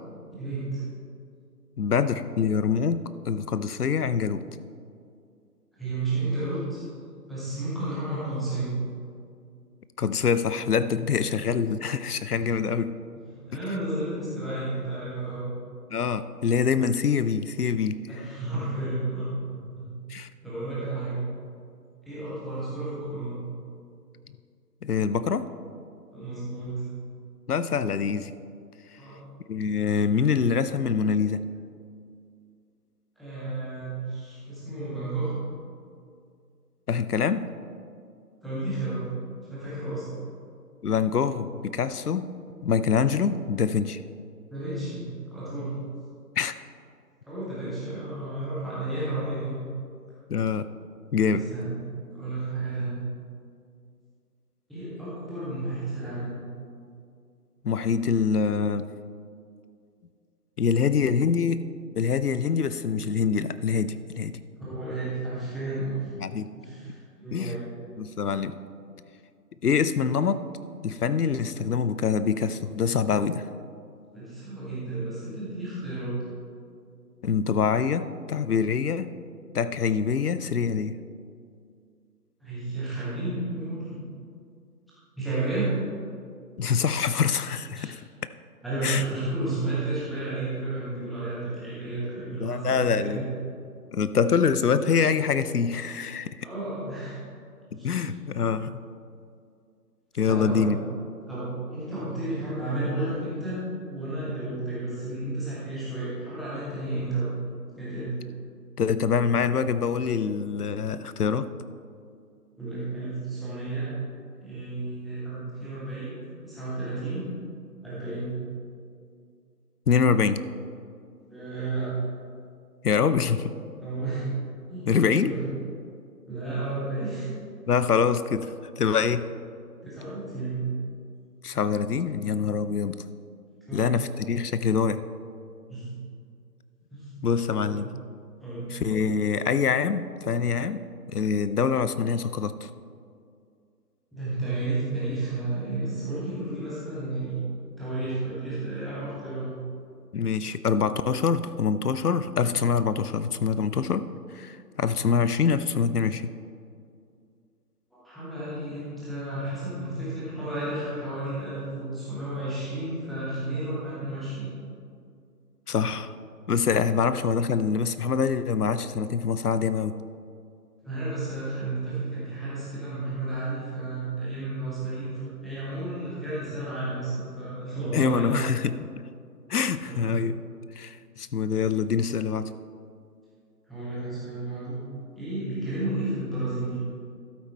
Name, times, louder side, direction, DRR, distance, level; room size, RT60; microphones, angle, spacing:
voice 1, 0.4-0.8 5.7-6.8 7.3-8.7 12.4-12.5 13.1-15.5 18.1-19.9 20.4-21.2 22.1-23.4 26.1-26.8 29.0-29.2 33.2-35.3 38.4-39.1 39.5-40.1 44.5-45.7 47.2-49.6 51.2-51.7 52.1-53.0 54.7-56.4 64.6-66.1 66.5-67.7 74.1-76.2 82.4-84.0 85.2-85.7 87.8-87.9 88.6-93.2 96.4-97.1 97.7-98.0 100.2-100.8 101.3-107.3 107.8-108.2 112.6-113.9 114.4-116.2 116.4-117.2 117.8-118.4 121.3-121.9 123.8-124.3 124.7-125.4 126.3-127.3 129.8-130.6 133.7-133.9 135.7-135.9 136.9-137.1 137.6-137.7 138.4-138.8 144.1-147.4 147.8-149.5 158.0-164.5 170.8-178.3 179.8-180.1 183.7-184.8 185.2-186.8, right 2 dB, ahead, -11 dB, 0.8 m, -32 dB
voice 2, 1.8-4.4 10.0-12.9 15.9-18.0 20.1-20.3 24.8-25.5 27.5-28.3 29.5-31.4 36.9-37.5 40.8-42.3 42.6-44.0 46.4-46.5 50.3-50.7 51.1-51.5 57.6-58.9 60.6-61.6 62.0-64.4 66.2-66.5 67.3-67.6 68.0-68.6 69.6-70.4 70.8-73.5 77.2-79.1 79.5-81.0 86.6-88.0 88.8-89.0 92.4-93.3 93.9-96.5 97.7-98.8 100.1-100.8 108.8-111.5 119.9-120.4 122.8-123.5 124.9-125.4 127.7-129.3 131.4-133.0 133.7-135.0 137.2-137.9 138.7-140.8 141.1-142.7 150.1-154.1 154.3-156.3 165.7-166.1 166.5-169.9 177.9-178.9 179.5-180.4 180.8-182.5, left 6 dB, 65° left, 13 dB, 0.6 m, -25 dB
12.5 x 7.8 x 4.2 m, 2.3 s
hypercardioid pair, 175°, 49 cm